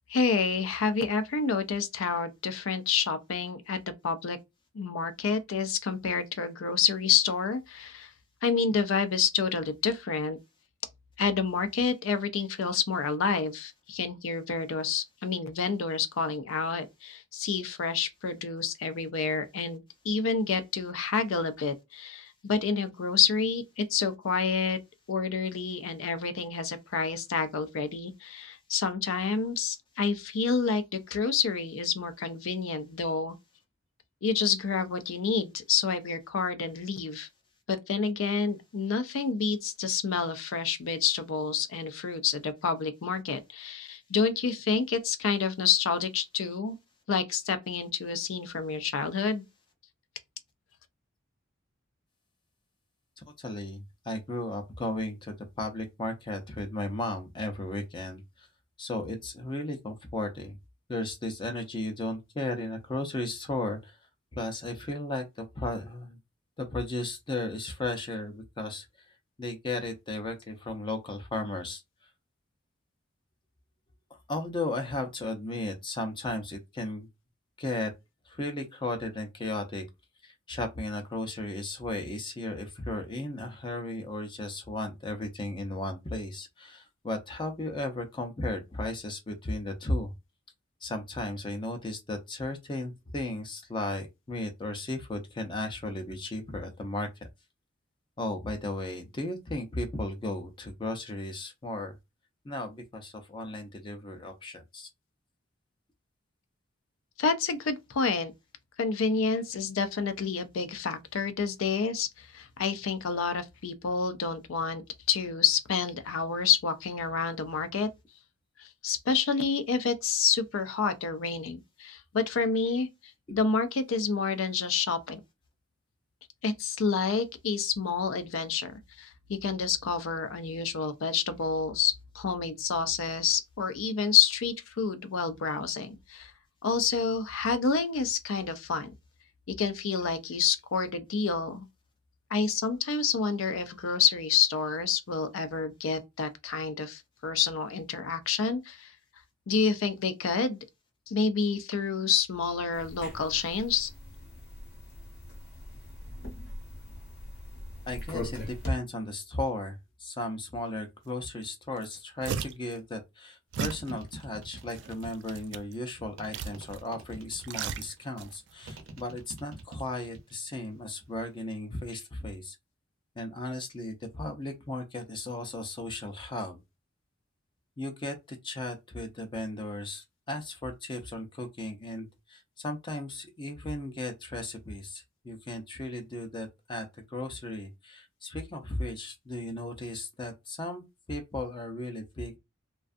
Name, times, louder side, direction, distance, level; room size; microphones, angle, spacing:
voice 1, 0.1-4.4 4.7-8.1 8.4-10.4 11.2-24.8 25.1-33.3 34.2-37.3 37.7-46.7 47.1-49.4 107.2-108.3 108.8-114.8 115.1-117.9 118.6-122.9 123.3-125.2 126.4-136.3 136.6-138.9 139.5-141.7 142.3-148.9 149.5-150.6 151.1-153.9, left 6 dB, 75° left, 0.4 m, -28 dB
voice 2, 53.2-58.5 58.8-60.6 60.9-63.9 64.3-66.2 66.6-68.9 69.4-71.8 74.3-77.1 77.6-77.9 78.3-79.9 80.2-90.1 90.8-97.1 98.2-102.0 102.4-104.9 123.3-123.4 157.9-172.6 173.2-176.6 177.8-192.4, left 2 dB, 25° left, 0.5 m, -35 dB
sound 1, 152.7-158.7, left 1 dB, 55° left, 0.8 m, -41 dB
sound 2, 161.4-161.5 161.8-162.7 163.5-163.9 164.6-165.7 166.3-166.9 167.2-168.3 168.6-168.8, right 6 dB, 60° right, 0.3 m, -36 dB
sound 3, 163.5-165.4 166.2-168.0 168.7-170.3 170.6-171.2, right 2 dB, 75° right, 0.7 m, -46 dB
2.5 x 2.2 x 2.4 m
head